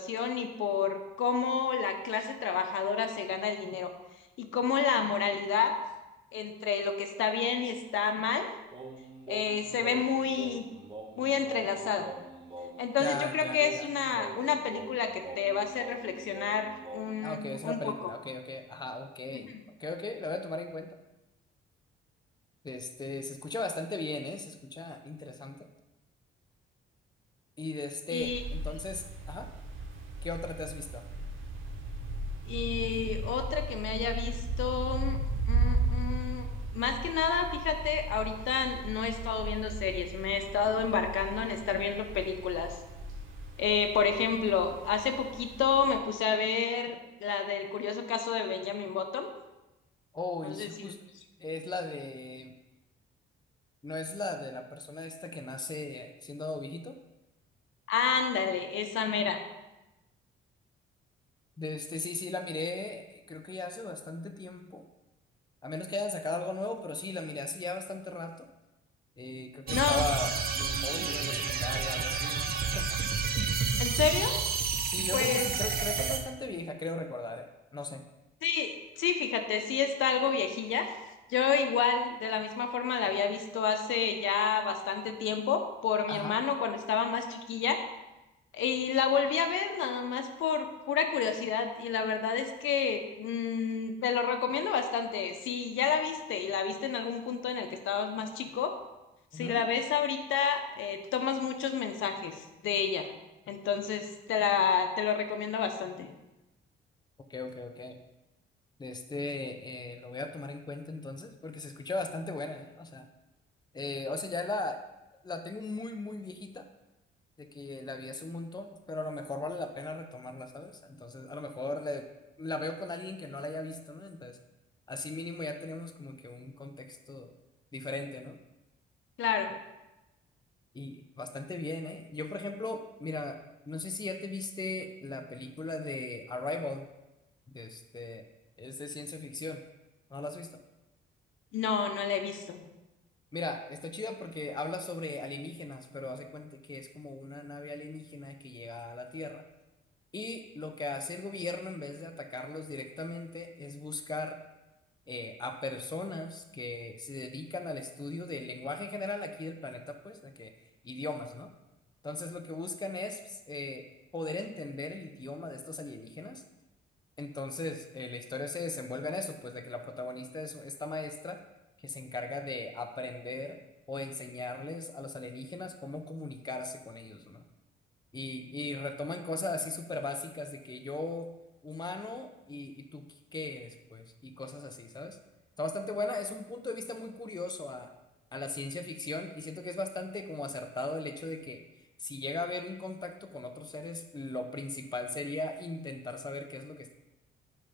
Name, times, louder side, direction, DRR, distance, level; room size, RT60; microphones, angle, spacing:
voice 1, 0.0-3.9 4.4-5.7 6.3-8.5 9.3-10.6 11.2-12.1 12.8-17.9 28.1-28.4 32.5-35.2 35.5-36.5 36.7-42.7 43.6-49.3 50.4-50.7 57.9-59.4 69.7-70.0 73.8-74.4 75.1-75.5 78.4-78.7 79.0-80.9 81.3-87.8 88.5-98.7 99.3-103.1 103.5-106.1 129.2-129.5 141.5-142.6, left 7 dB, 80° left, 7 dB, 1.0 m, -30 dB
Singing, 8.7-17.3, right 3 dB, 25° right, 1.8 m, -45 dB
voice 2, 13.0-13.9 17.2-21.0 22.6-25.6 27.6-29.5 30.2-31.0 50.1-51.0 51.4-52.5 53.8-57.0 61.6-64.9 65.6-68.5 69.2-73.0 74.9-78.1 86.1-86.4 99.3-99.6 107.3-108.0 108.8-113.1 113.7-114.8 115.2-116.7 117.4-122.1 122.4-124.4 124.9-127.3 127.7-128.4 130.7-133.4 133.7-136.9 137.5-138.2 138.6-139.6 140.1-140.6 143.3-149.5 150.1-154.4 155.1-160.5 160.8-161.5 162.0-163.8 164.1-166.4 167.2-171.4 171.8-173.6 173.9-177.4 178.1-181.3 181.6-185.2 185.6-187.9 188.3-191.6 192.0-196.9, left 2 dB, 20° left, 7 dB, 0.9 m, -38 dB
sound 1, 28.2-46.0, right 2 dB, 80° right, 1.9 m, -36 dB
sound 2, 69.7-76.2, right 5 dB, 50° right, 1.1 m, -30 dB
10.0 x 5.1 x 5.2 m, 0.98 s
cardioid pair, 90°, 20 cm